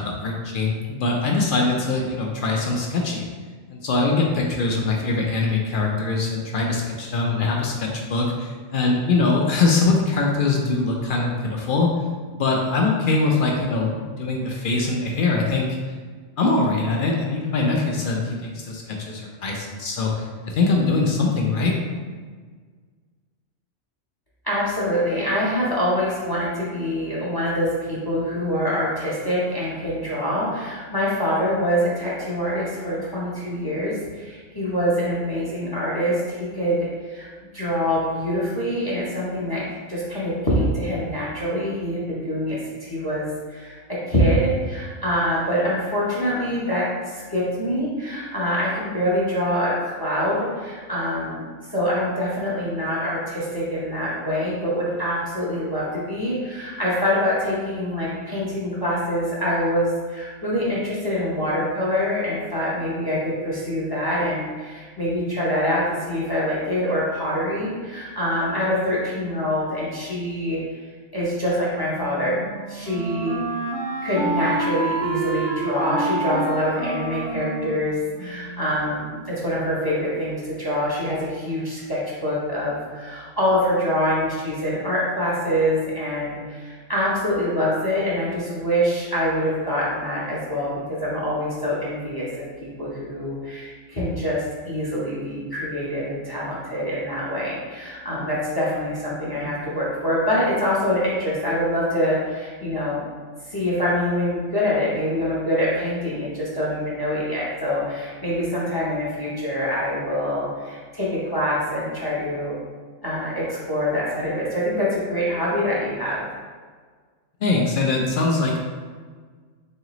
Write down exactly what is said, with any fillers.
the art gene, but I decided to, you know, try some sketching. And so I would get pictures of my favorite anime characters and try to sketch them. And I have a sketchbook. And, you know, some of the characters do look kind of pitiful, but I'm okay with, like, you know, doing the face and the hair. I think I'm all right at it. And even my nephew said he thinks the sketches are nice. So I think I'm doing something right. Absolutely. I have always wanted to be one of those people who are artistic and can draw. My father was a tattoo artist for twenty-two years. He was an amazing artist. He could draw beautifully, and it's something that just kind of came to him naturally. He had been doing it since he was a kid. Uh, but unfortunately, that skipped me. Uh, I can barely draw a cloud. Um, so I'm definitely not artistic in that way, but would absolutely love to be. I've thought about taking like painting classes. I was really interested in watercolor and thought maybe I could pursue that and maybe try that out to see if I like it, or pottery. Um, I have a thirteen year old and she is just like my father. She could naturally easily draw. She draws a lot of anime characters. Um, it's one of her favorite things to draw. She has a huge sketchbook of all of her drawings. She's in art classes and absolutely loves it. And I just wish I would have gotten that as well, because I'm always so envious of people who can just easily be creative and talented in that way. Um, that's definitely something I have to work for, but it's also an interest. I would love to, you know, see if I'm even good at it. Maybe I'm good at painting and just don't even know it yet. So maybe sometime in the future, I will take a class and try to uh, explore that side of it. So I think that's a great hobby that you have. Thanks. And it sounds like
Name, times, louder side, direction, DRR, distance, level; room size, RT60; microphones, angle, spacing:
voice 1, 0.0-3.3 3.7-11.9 12.3-15.8 16.4-21.8 117.4-118.6, left 3 dB, 60° left, 0 dB, 0.5 m, -22 dB
voice 2, 24.4-37.3 37.5-39.6 39.9-43.8 44.1-70.6 71.1-72.4 72.7-73.4 74.0-103.1 103.5-112.5 113.0-116.2, equal, 25° left, -7 dB, 0.6 m, -25 dB
Wind instrument woodwind instrument, 71.9-78.8, right 3 dB, 60° right, 0.9 m, -28 dB
3.7 x 3.2 x 3.0 m, 1.5 s
omnidirectional pair, 1.3 m